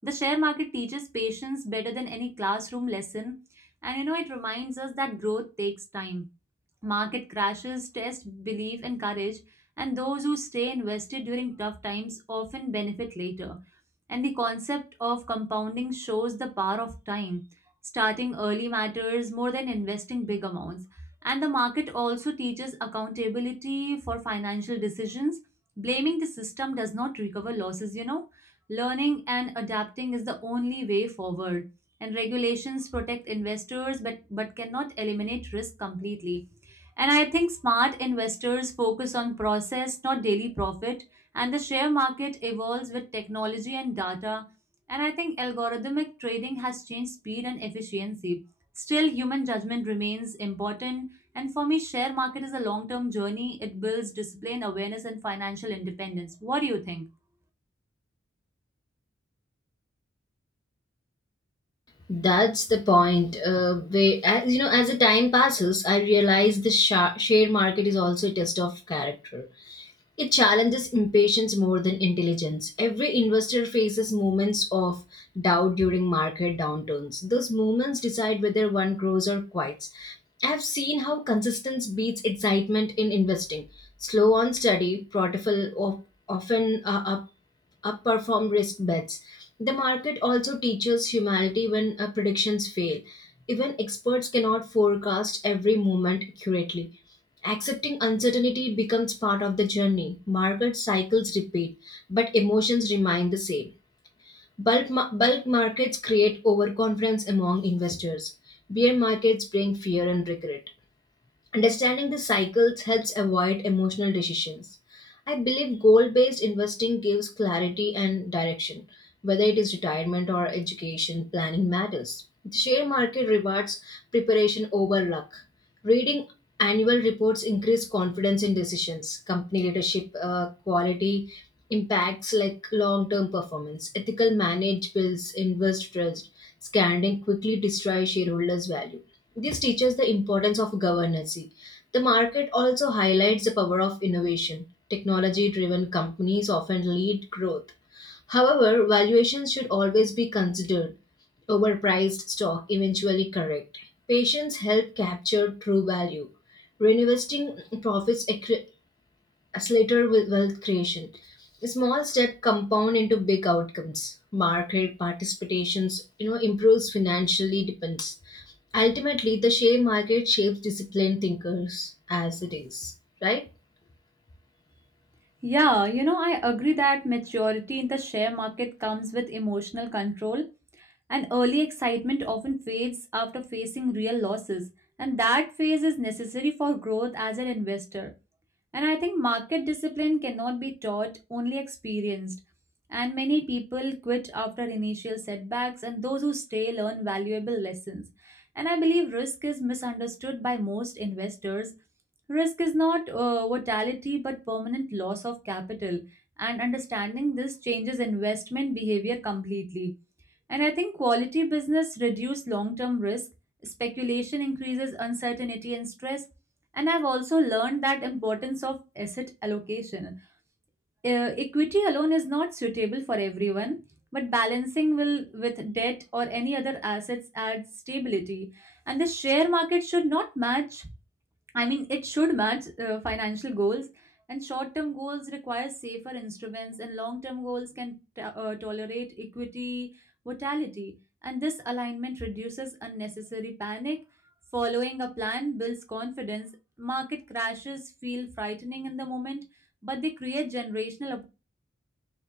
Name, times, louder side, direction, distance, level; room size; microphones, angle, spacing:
voice 1, 0.0-3.3 3.8-6.2 6.8-9.4 9.8-13.6 14.1-17.4 17.9-20.8 21.2-25.3 25.8-28.2 28.7-31.6 32.0-36.4 36.7-41.0 41.3-44.4 44.9-48.4 48.9-51.1 51.3-57.0 175.4-180.5 180.8-184.6 185.0-188.1 188.7-192.3 192.9-201.7 202.3-206.0 206.4-209.9 210.5-213.2 213.8-216.2 216.7-220.1 221.0-223.8 224.1-230.8 231.5-233.9 234.3-239.9 240.3-240.9 241.2-244.0 244.5-246.5 246.8-249.4 249.8-251.2, right 1 dB, 15° right, 0.7 m, -29 dB
voice 2, 62.1-69.9 70.2-86.0 86.3-87.2 87.8-96.9 97.4-103.7 104.3-110.6 111.5-114.7 114.9-118.8 119.2-125.4 125.8-126.2 126.6-131.4 131.7-139.0 139.4-144.6 144.9-147.6 147.9-150.9 151.5-156.3 156.8-158.6 159.5-161.3 161.6-168.4 168.7-172.9 173.2-173.4, left 2 dB, 20° left, 0.4 m, -25 dB
4.5 x 3.3 x 2.5 m
head